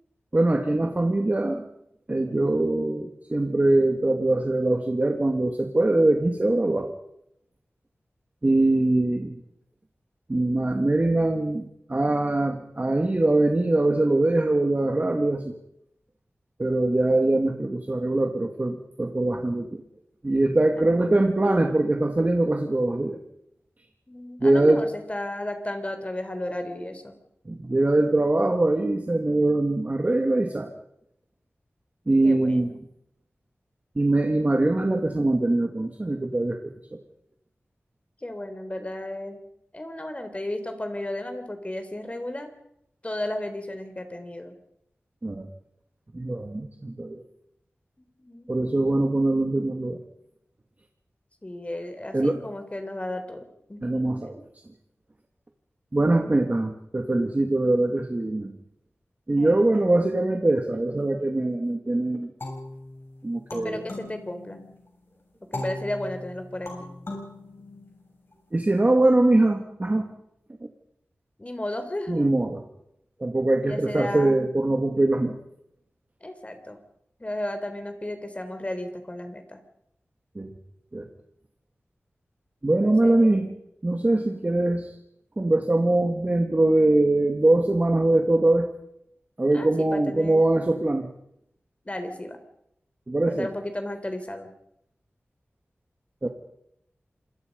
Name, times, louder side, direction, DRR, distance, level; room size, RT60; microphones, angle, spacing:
voice 1, 0.3-1.6 2.1-6.9 8.4-9.3 10.3-15.5 16.6-19.8 20.2-23.2 24.4-24.9 27.5-30.7 32.1-32.8 34.0-37.0 45.2-45.5 46.1-47.2 48.5-50.0 52.1-52.4 53.8-54.4 55.9-58.5 59.3-62.3 63.2-63.8 68.5-70.1 72.1-72.6 73.2-75.4 80.4-80.5 80.9-81.1 82.6-83.5 83.8-84.9 85.4-88.7 89.4-91.1 93.1-93.5 96.2-96.3, right 2 dB, 35° right, 3 dB, 2.4 m, -22 dB
voice 2, 24.1-27.2 32.2-32.6 38.2-39.4 39.7-42.5 43.0-44.6 48.0-48.5 51.4-53.4 53.7-53.8 54.2-54.3 59.4-59.9 63.5-64.6 65.5-66.9 71.4-72.4 73.7-74.4 76.2-76.8 77.2-79.6 82.8-83.4 89.5-90.5 91.9-92.4 93.3-94.5, left 1 dB, 30° left, 7 dB, 3.7 m, -34 dB
sound 1, 62.4-64.9 65.5-68.3, left 2 dB, 60° left, 7.6 m, -39 dB
26.5 x 21.5 x 5.4 m, 0.77 s
wide cardioid pair, 60°, 5 cm